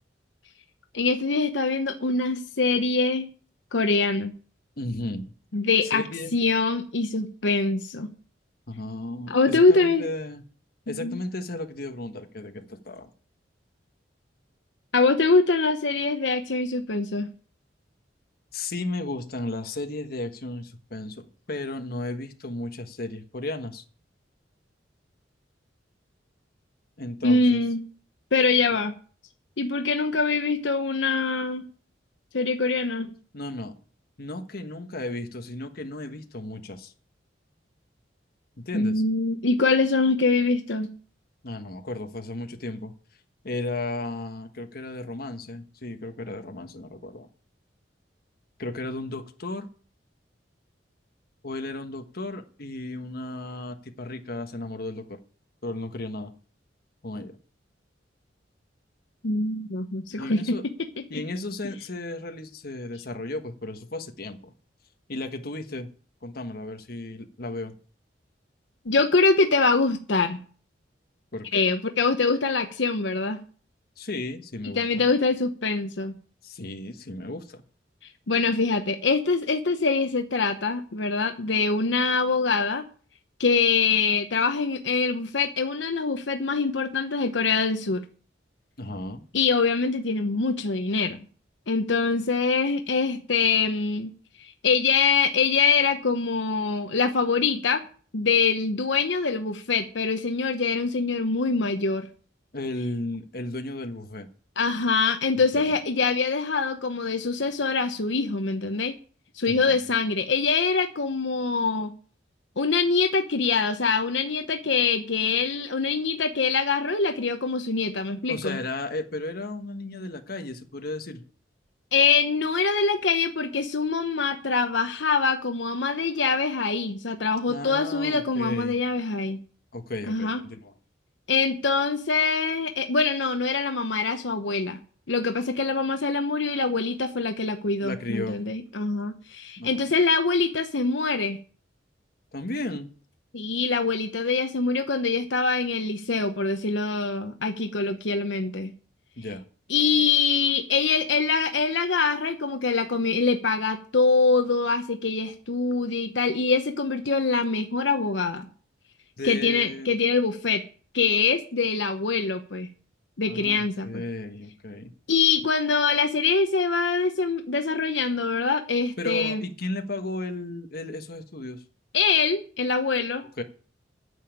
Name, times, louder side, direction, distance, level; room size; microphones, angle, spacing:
voice 1, 0.9-3.2 3.7-4.3 5.5-6.0 6.3-8.1 9.3-10.1 10.9-11.2 14.9-17.3 27.2-27.8 28.3-28.9 29.6-31.6 32.3-33.1 38.7-40.9 59.2-60.4 68.9-70.4 71.5-73.4 74.8-76.2 78.3-82.8 83.4-88.0 89.3-91.2 91.7-94.1 94.4-97.8 98.1-102.1 104.6-108.9 109.4-111.9 112.6-118.6 121.9-129.4 130.1-130.4 131.3-134.8 135.1-141.4 143.3-148.7 149.7-158.5 159.2-160.6 160.9-162.7 163.2-164.0 165.1-169.4 171.9-173.2, left 4 dB, 85° left, 0.9 m, -24 dB
voice 2, 4.8-5.3 5.8-6.3 8.7-10.4 10.9-13.1 18.5-23.8 27.0-27.6 33.3-33.8 34.2-36.9 38.6-39.0 41.4-42.9 43.4-47.3 48.6-49.7 51.4-55.2 55.6-56.3 57.0-57.3 60.2-60.7 61.1-64.5 65.1-65.9 66.2-67.7 71.3-71.7 74.0-75.0 76.4-77.6 88.8-89.2 102.5-104.3 105.5-105.7 109.5-109.9 118.3-121.2 127.5-128.8 129.7-130.7 137.8-138.4 139.6-139.9 142.3-142.9 149.2-149.4 159.2-159.9 163.3-164.9 169.0-171.6 173.2-173.4, left 2 dB, 55° left, 1.4 m, -34 dB
9.7 x 7.1 x 8.7 m
head